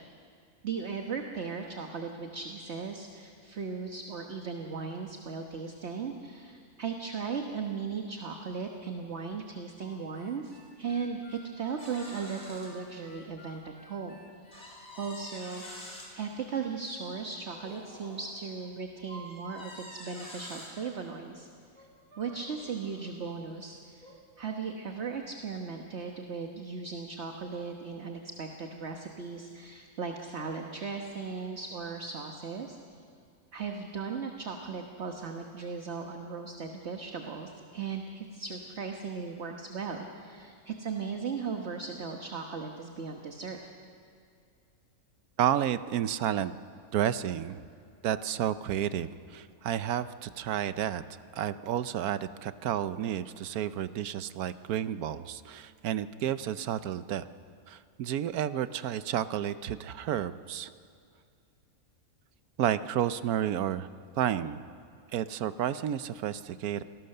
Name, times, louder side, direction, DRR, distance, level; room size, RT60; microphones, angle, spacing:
voice 1, 0.6-14.2 14.4-21.5 21.8-21.9 22.2-32.8 33.5-43.6, right 5 dB, 50° right, 3 dB, 1.5 m, -37 dB
Harmonica, 9.8-15.3, left 2 dB, 50° left, 2.7 m, -57 dB
bathroom door, 11.8-12.7 13.3-13.4 14.5-16.1 17.5-18.3 19.1-20.7 21.7-23.1 23.6-23.7 24.0-24.2, equal, 30° left, 5.1 m, -47 dB
voice 2, 45.4-46.6 46.9-47.6 48.0-51.0 51.3-57.3 57.7-60.7 62.6-63.9 64.2-64.6 65.1-66.8, right 10 dB, 85° right, 13 dB, 1.2 m, -31 dB
27.0 x 19.0 x 6.7 m, 2.3 s
omnidirectional pair, 1.5 m